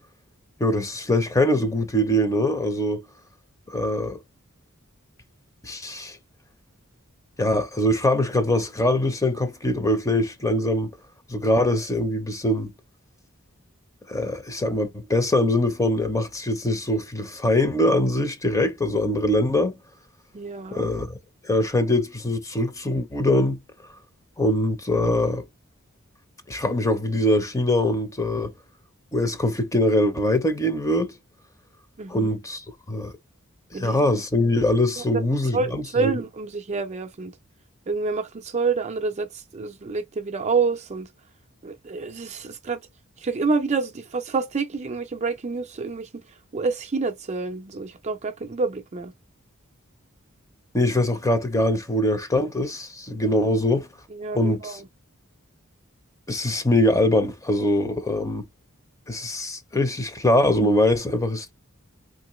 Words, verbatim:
Jo, das ist vielleicht keine so gute Idee, ne? Also, äh, ich, ja, also ich frage mich gerade, was gerade durch seinen Kopf geht, aber vielleicht langsam, also gerade ist er irgendwie ein bisschen, äh, ich sag mal, besser im Sinne von, er macht sich jetzt nicht so viele Feinde an sich direkt, also andere Länder. Ja. Äh, Er scheint jetzt ein bisschen so zurückzurudern und äh, ich frage mich auch, wie dieser China- und äh, U S-Konflikt generell weitergehen wird. Mhm. Und äh, Und ich ja, es ist irgendwie alles macht so dann gruselig Zoll, Zöllen anzusehen. um sich herwerfend. Irgendwer macht einen Zoll, der andere setzt, äh, legt er wieder aus und äh, es ist, ist gerade, ich kriege immer wieder so die, fast, fast täglich irgendwelche Breaking News zu irgendwelchen U S-China-Zöllen. So, ich habe da auch gar keinen Überblick mehr. Nee, ich weiß auch gerade gar nicht, wo der Stand ist, genauso. Ja, Und genau. es ist mega albern. Also ähm, es ist richtig klar, also man weiß einfach, es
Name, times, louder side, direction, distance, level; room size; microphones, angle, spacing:
voice 1, 0.6-3.0 3.7-4.2 5.6-6.2 7.4-10.9 11.3-12.7 14.1-19.8 20.7-21.2 21.5-23.6 24.4-25.4 26.5-28.5 29.1-31.1 32.1-33.1 33.7-36.1 50.7-53.9 54.3-54.8 56.3-58.5 59.1-61.5, left 1 dB, 15° left, 0.6 m, -23 dB
voice 2, 20.3-20.8 32.0-32.4 33.7-34.1 35.0-35.1 35.5-37.3 37.9-41.1 41.6-42.8 43.2-46.1 46.5-49.1 54.1-54.9, right 4 dB, 30° right, 0.5 m, -28 dB
3.7 x 3.0 x 3.0 m
head